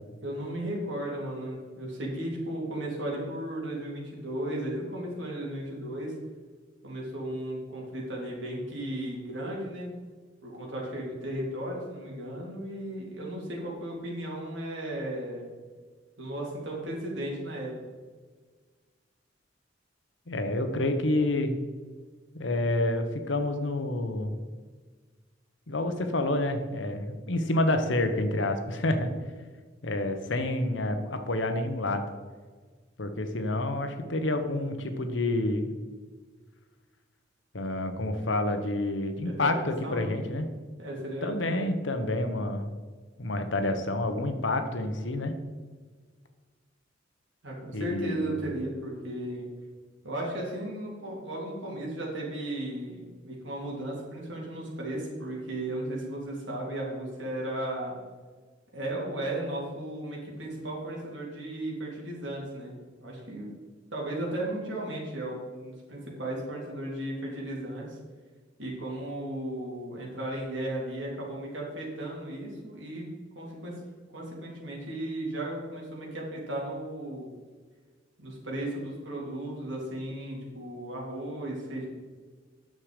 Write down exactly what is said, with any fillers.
Eu não me recordo, mano. Eu sei que, tipo, começou ali por dois mil e vinte e dois, ali no começo do ano de dois mil e vinte e dois, começou um conflito ali bem que grande, né? Por conta, acho que é de território, se não me engano, e eu não sei qual foi a opinião é, do nosso então presidente na época. É, eu creio que é, ficamos no. Igual você falou, né? É, em cima da cerca, entre aspas. É, sem é, apoiar nenhum lado. Porque senão eu acho que teria algum tipo de, ah, como fala, de, de impacto aqui pra Retaliação, gente, né? é, seria. Também, também uma, uma retaliação, algum impacto em si, né? Ah, com certeza eu E teria, porque eu acho que assim, no co- logo no começo já teve meio que uma mudança, principalmente nos preços, porque eu não sei se você sabe, a Rússia era, é ou é nosso meio que principal fornecedor de fertilizantes, né? Eu acho que talvez até mundialmente é um dos principais fornecedores de fertilizantes, e como entrar em guerra ali acabou meio que afetando isso e, consequen- consequentemente, já começou meio que a afetar no nos preços dos produtos, assim, tipo arroz, feijão.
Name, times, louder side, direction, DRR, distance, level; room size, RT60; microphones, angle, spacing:
voice 1, 0.2-6.1 6.8-9.9 10.4-15.5 16.2-17.7 39.2-40.1 40.8-41.6 47.4-49.5 50.0-58.0 58.7-62.7 63.0-63.5 63.9-68.0 68.6-73.8 74.1-77.3 78.2-81.9, right 1 dB, 70° right, -3 dB, 3.2 m, -35 dB
voice 2, 20.3-21.6 22.3-24.4 25.7-29.1 29.8-32.0 33.0-35.7 37.5-40.5 41.2-42.7 43.2-45.3 47.7-48.4, left 2 dB, 70° left, 7 dB, 1.1 m, -28 dB
9.4 x 6.6 x 5.0 m, 1.4 s
head